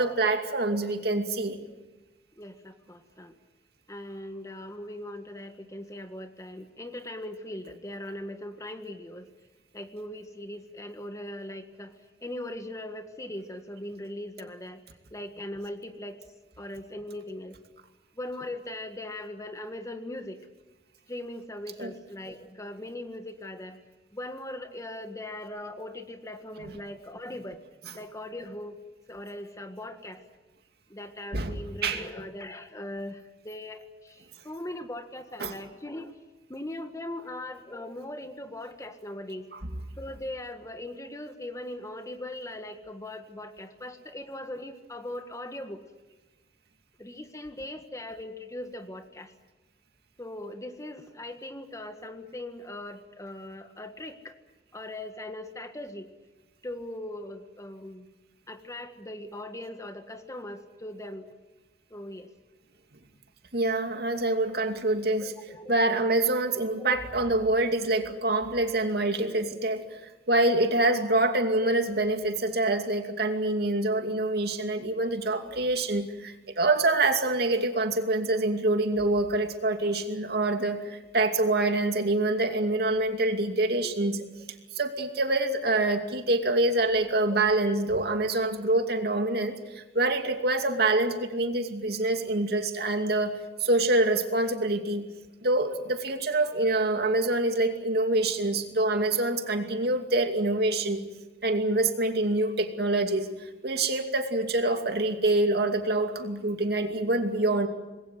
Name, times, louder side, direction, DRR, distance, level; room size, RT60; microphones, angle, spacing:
voice 1, 0.0-1.6 21.8-21.9 31.3-31.5 31.8-32.0 35.4-35.5 63.5-65.3 65.7-70.0 70.3-84.2 84.7-93.3 93.6-95.1 95.4-101.1 101.4-107.7, right 2 dB, 65° right, 5 dB, 2.6 m, -26 dB
voice 2, 2.3-3.3 3.9-9.3 9.7-16.2 16.6-17.6 18.1-20.4 21.1-23.8 24.1-27.6 27.9-28.8 29.1-30.2 30.9-36.1 36.5-39.5 40.0-45.8 47.0-49.3 50.2-54.3 54.7-56.1 56.6-58.1 58.5-61.3 61.9-62.3 64.5-64.6 65.2-65.8 66.8-67.0, left 1 dB, 20° left, 7 dB, 1.7 m, -40 dB
26.5 x 21.0 x 7.9 m, 1.1 s
head